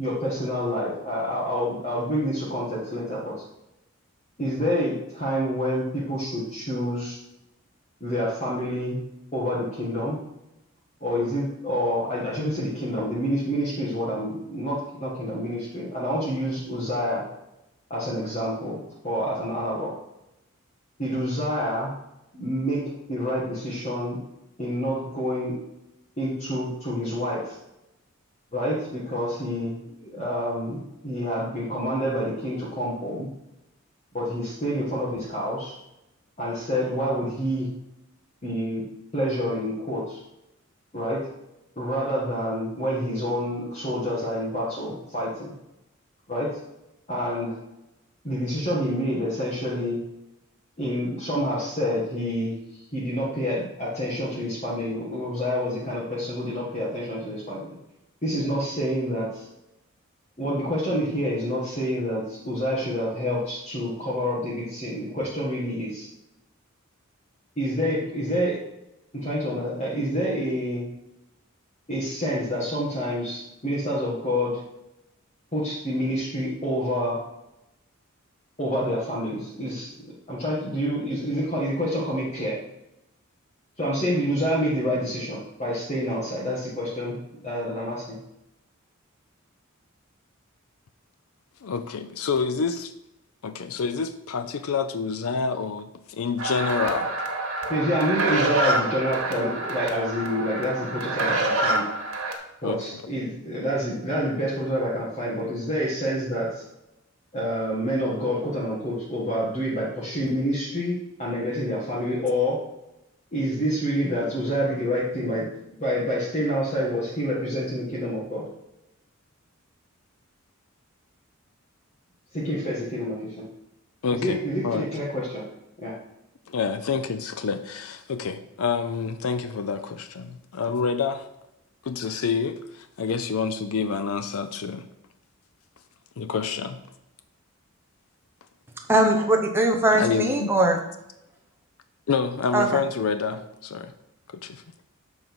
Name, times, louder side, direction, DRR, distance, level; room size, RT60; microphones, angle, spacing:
voice 1, 0.0-3.4 4.4-7.2 8.0-9.0 9.3-10.2 11.0-17.2 17.9-18.8 19.0-19.9 21.0-21.9 22.3-22.8 23.1-24.2 24.6-25.6 26.2-27.6 28.5-33.3 34.1-35.7 36.4-37.7 38.4-38.8 39.1-40.2 40.9-41.2 41.8-45.5 46.3-46.5 47.1-47.5 48.2-50.0 50.8-57.8 58.2-59.5 60.4-66.1 67.6-68.6 69.1-70.9 71.9-74.6 75.5-77.2 78.6-82.6 83.8-87.2 87.4-88.2 97.7-101.8 102.6-106.6 107.3-112.6 113.3-115.5 115.8-118.4 122.3-123.4 124.1-125.5 125.8-125.9, equal, 30° left, -6 dB, 1.5 m, -27 dB
voice 2, 91.6-92.9 93.4-97.1 102.6-102.8 124.0-124.4 124.6-124.9 126.5-131.3 131.8-134.9 136.2-136.8 139.9-140.5 142.1-143.9 144.3-144.6, left 5 dB, 85° left, 10 dB, 0.5 m, -27 dB
sound 1, 96.4-102.3, right 2 dB, 85° right, 1.6 m, -27 dB
voice 3, 138.9-140.8 142.5-142.8, right 1 dB, 10° right, 1 dB, 0.9 m, -21 dB
7.2 x 3.8 x 6.0 m, 0.87 s
head